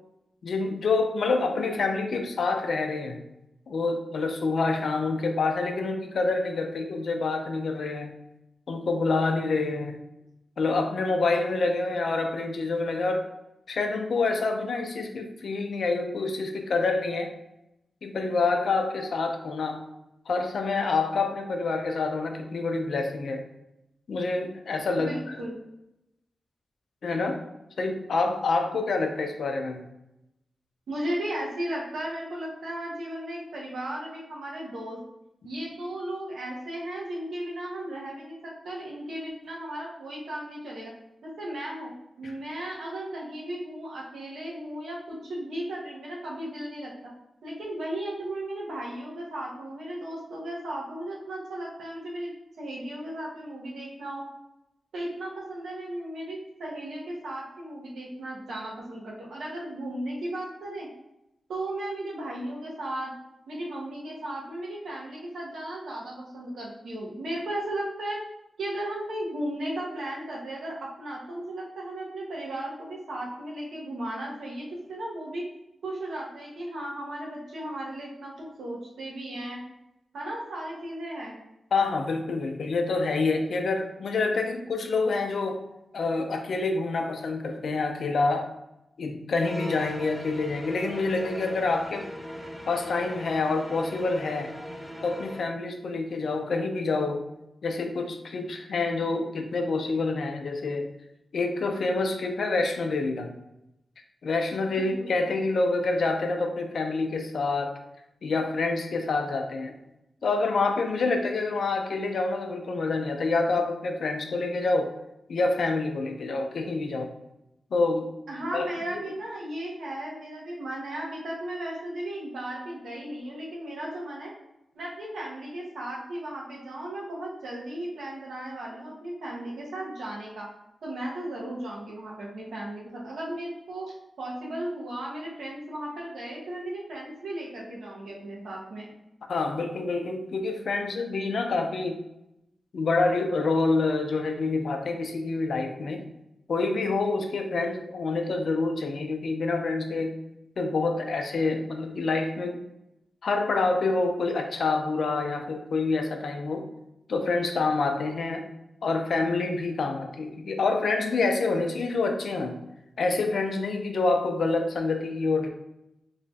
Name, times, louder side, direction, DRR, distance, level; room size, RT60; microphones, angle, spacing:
voice 1, 0.4-3.2 3.7-8.1 8.7-10.0 10.6-13.3 13.7-17.3 18.0-19.8 20.3-23.4 24.1-25.3 27.0-27.4 27.8-29.8 81.7-85.6 85.9-88.5 89.0-92.1 92.7-94.5 95.0-97.2 97.6-100.9 101.3-103.3 104.2-107.7 108.2-109.8 110.2-114.9 115.3-117.1 117.7-118.1 118.5-118.7 139.3-142.0 142.7-146.1 146.5-150.1 150.6-152.6 153.2-156.7 157.1-158.4 158.8-162.6 163.0-165.5, left 3 dB, 75° left, 4 dB, 0.5 m, -27 dB
voice 2, 25.0-25.6 30.9-35.0 35.4-40.9 41.2-41.9 42.2-47.1 47.4-52.3 52.6-54.2 54.9-60.9 61.5-63.1 63.5-68.2 68.6-75.4 75.8-79.6 80.1-81.4 104.7-105.1 118.3-124.3 124.7-130.5 130.8-138.9, right 1 dB, 90° right, -3 dB, 1.0 m, -35 dB
sound 1, 89.4-95.5, equal, 15° left, 0.8 m, -39 dB
3.1 x 2.2 x 4.0 m, 0.88 s
cardioid pair, 50°, 0 cm